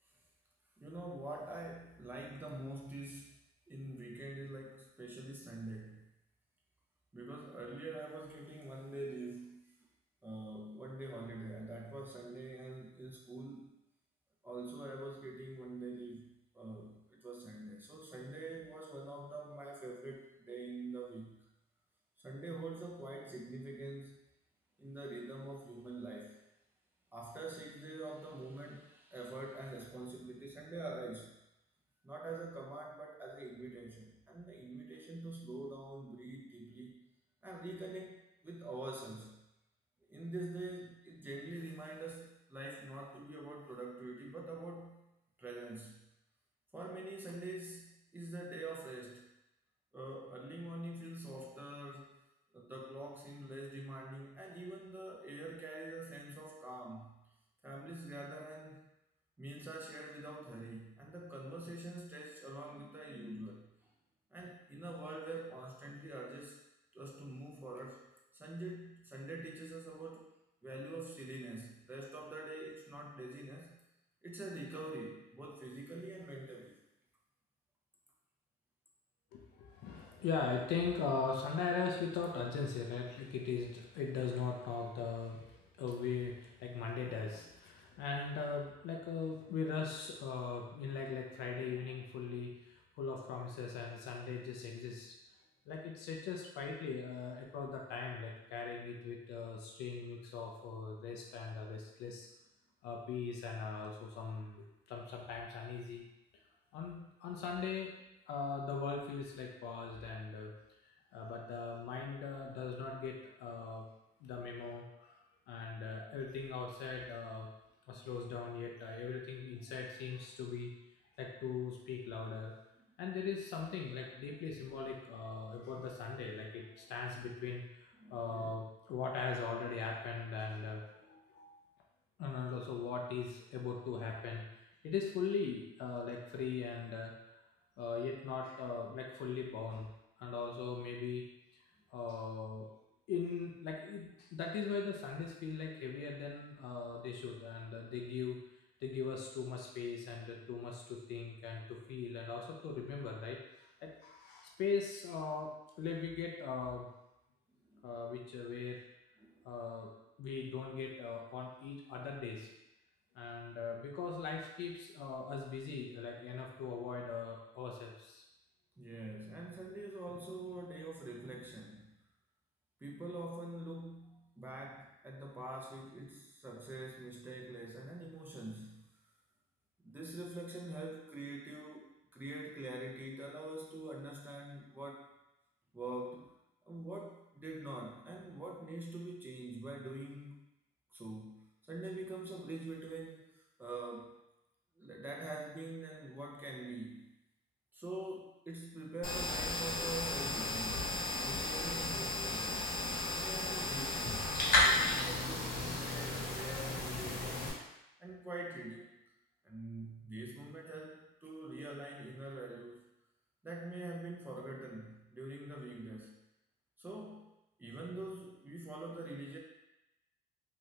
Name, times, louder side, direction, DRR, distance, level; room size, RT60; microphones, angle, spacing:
voice 1, 0.8-3.3 3.7-6.0 7.1-9.6 10.2-13.7 14.4-21.4 22.2-24.1 24.8-26.4 27.1-31.3 32.0-37.0 37.4-38.2 38.4-39.4 40.1-45.0 45.4-46.0 46.7-49.3 49.9-52.2 52.5-57.2 57.6-58.9 59.4-63.7 64.3-66.6 66.9-68.1 68.3-70.2 70.6-73.8 74.2-76.8 85.9-86.0 87.0-87.5 91.7-91.8 126.8-126.9 127.9-128.4 157.7-157.9 159.2-159.3 168.8-171.9 172.8-178.8 179.8-185.0 185.7-186.3 186.7-190.4 190.9-193.3 193.6-194.2 194.8-197.1 197.7-202.7 203.0-207.5 208.0-208.9 209.4-212.9 213.4-216.2 216.8-217.3 217.6-219.4, right 2 dB, 10° right, -2 dB, 0.6 m, -46 dB
voice 2, 79.3-95.1 95.7-102.3 102.8-106.0 106.7-107.9 108.3-110.5 111.1-113.9 114.2-115.2 115.5-117.5 117.9-120.7 121.2-122.5 123.0-131.6 132.2-137.1 137.8-139.9 140.2-141.2 141.5-141.6 141.9-142.7 143.1-148.4 148.8-155.5 155.8-156.9 157.8-158.8 159.4-159.9 160.2-162.5 163.1-168.2, left 5 dB, 85° left, 0 dB, 0.5 m, -40 dB
sound 1, 199.0-207.5, left 2 dB, 55° left, 1.1 m, -34 dB
2.7 x 2.5 x 3.2 m, 0.90 s
cardioid pair, 110°, 17 cm